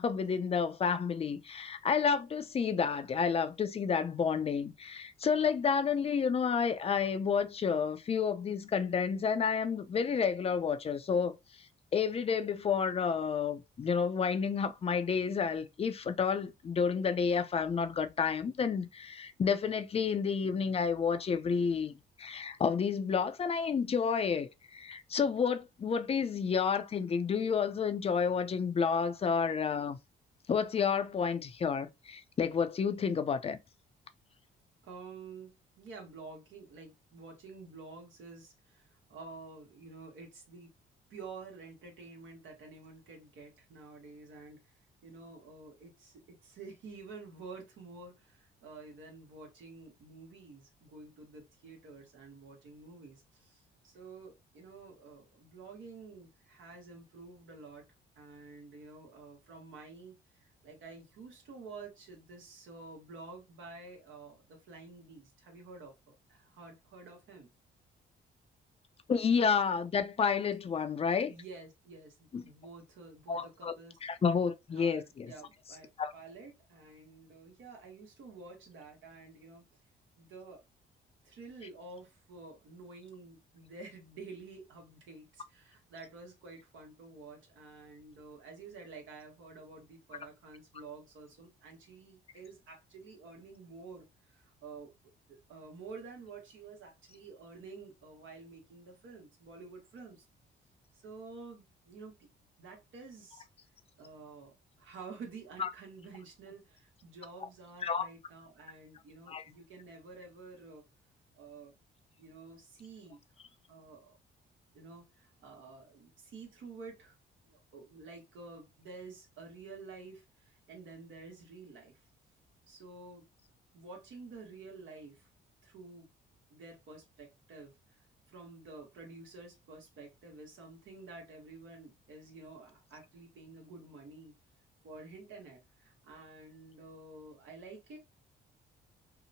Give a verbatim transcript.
within the family. I love to see that. I love to see that bonding. So like that only, you know, I I watch a few of these contents, and I am very regular watcher. So every day before uh, you know winding up my days, I'll, if at all during the day if I've not got time, then definitely in the evening I watch every of these blogs and I enjoy it. So what what is your thinking? Do you also enjoy watching blogs, or uh, what's your point here? Like, what you think about it? Um, yeah, blogging, like watching blogs is, uh, you know, it's the pure entertainment that anyone can get nowadays, and you know, uh, it's it's even worth more uh, than watching movies, going to the theaters and watching movies. So, you know, uh, blogging has improved a lot, and you know, uh, from my, like, I used to watch this uh, blog by uh, the Flying Beast. Have you heard of heard heard of him? Yeah, that pilot one, right? Yes, yes. Both uh, both the couples Both. are, Yes, yes, yeah, yes. pi- pilot, and uh, yeah, I used to watch that, and you know, the thrill of uh, knowing their daily updates, that was quite fun to watch. And uh, as you said, like, I have heard about the Farah Khan's vlogs also, and she is actually earning more, uh, uh, more than what she was actually earning uh, while making the films, Bollywood films. So, you know, pe- that is uh, how the unconventional jobs are right now, and you know, you can never ever, uh, uh, you know, see, uh, you know, uh, see through it. uh, Like, uh, there's a real life, and then there's real life. So, watching the real life through their perspective, from the producer's perspective, is something that everyone is, you know, actually paying a good money for internet. And uh, I like it.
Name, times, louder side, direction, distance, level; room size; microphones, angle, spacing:
voice 1, 0.0-11.4 11.9-21.9 22.2-30.0 30.5-33.6 69.1-71.3 72.3-72.4 73.3-73.7 74.0-75.3 76.0-76.1 105.6-105.7 107.8-108.1 109.3-109.4, left 6 dB, 30° left, 0.4 m, -30 dB
voice 2, 34.8-35.5 35.8-40.7 41.1-57.8 58.1-67.5 71.3-74.0 74.7-79.6 80.2-80.6 81.2-94.9 95.3-100.2 100.9-102.1 102.6-103.5 104.0-110.8 111.3-111.7 112.2-113.2 113.7-114.2 114.7-117.2 117.4-122.0 122.7-123.2 123.7-125.3 125.6-126.1 126.5-134.3 134.8-138.0, right 4 dB, 75° right, 1.1 m, -50 dB
2.8 x 2.1 x 2.6 m
cardioid pair, 90°, 20 cm